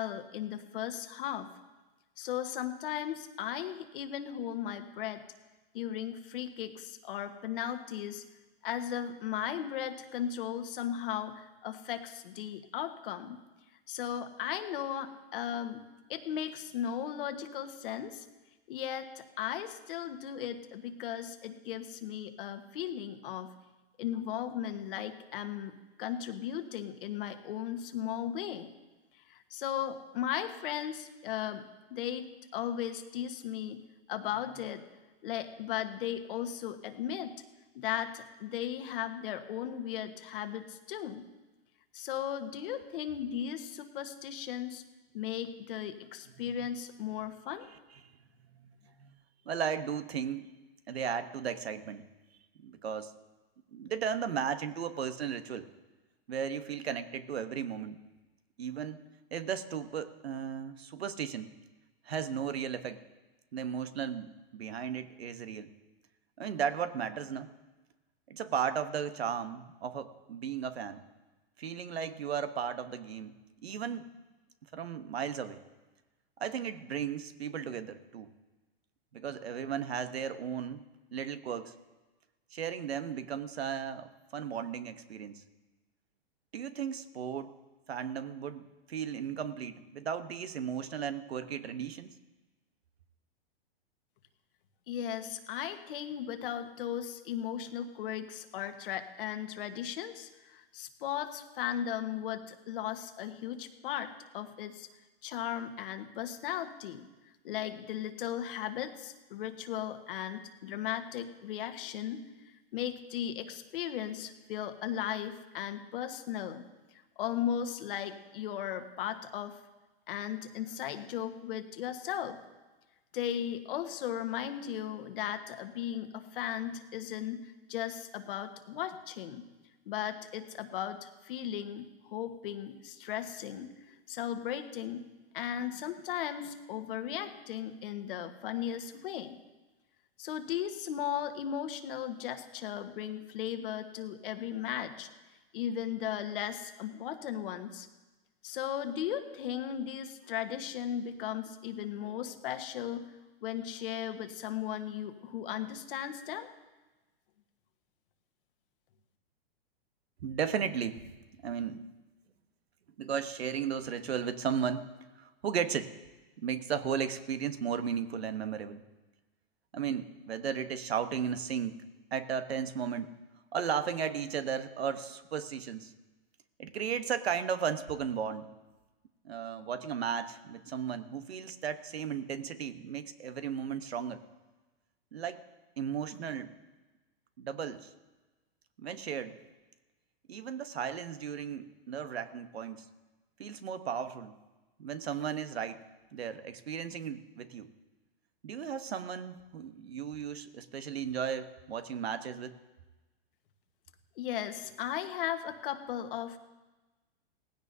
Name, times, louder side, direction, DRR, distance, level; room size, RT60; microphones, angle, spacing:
voice 1, 0.0-1.5 2.2-5.2 5.7-8.2 8.6-13.4 13.9-15.8 16.1-18.3 18.7-23.5 24.0-28.7 29.3-31.6 31.9-33.8 34.1-34.8 35.2-37.4 37.7-41.3 41.9-44.8 45.1-47.7 94.9-104.9 105.2-107.1 107.4-112.2 112.7-116.6 117.2-119.6 120.1-122.4 123.1-129.5 129.9-135.1 135.3-139.4 140.2-145.1 145.5-147.9 148.4-153.0 153.4-156.5 204.2-206.4, left 10 dB, 60° left, 7 dB, 1.3 m, -36 dB
voice 2, 49.5-50.5 50.9-52.0 52.6-53.1 53.7-55.7 56.3-58.0 58.6-59.0 59.3-61.5 62.1-63.0 63.5-65.7 66.4-67.5 68.3-71.0 71.6-73.4 73.6-74.0 74.7-75.6 76.4-78.3 79.1-80.9 81.1-81.7 82.5-85.4 86.5-87.5 87.9-88.6 88.9-92.1 160.2-161.0 161.4-161.8 163.0-164.9 165.2-165.9 166.4-168.8 169.7-171.8 172.1-173.1 173.5-175.9 176.6-178.5 179.2-184.2 185.1-185.4 185.8-186.5 187.4-187.9 188.8-189.4 190.3-192.8 193.4-194.4 194.8-195.8 196.1-197.7 198.4-202.6, right 8 dB, 80° right, 11 dB, 1.1 m, -35 dB
18.0 x 15.5 x 2.7 m, 1.2 s
hypercardioid pair, 120°, 31 cm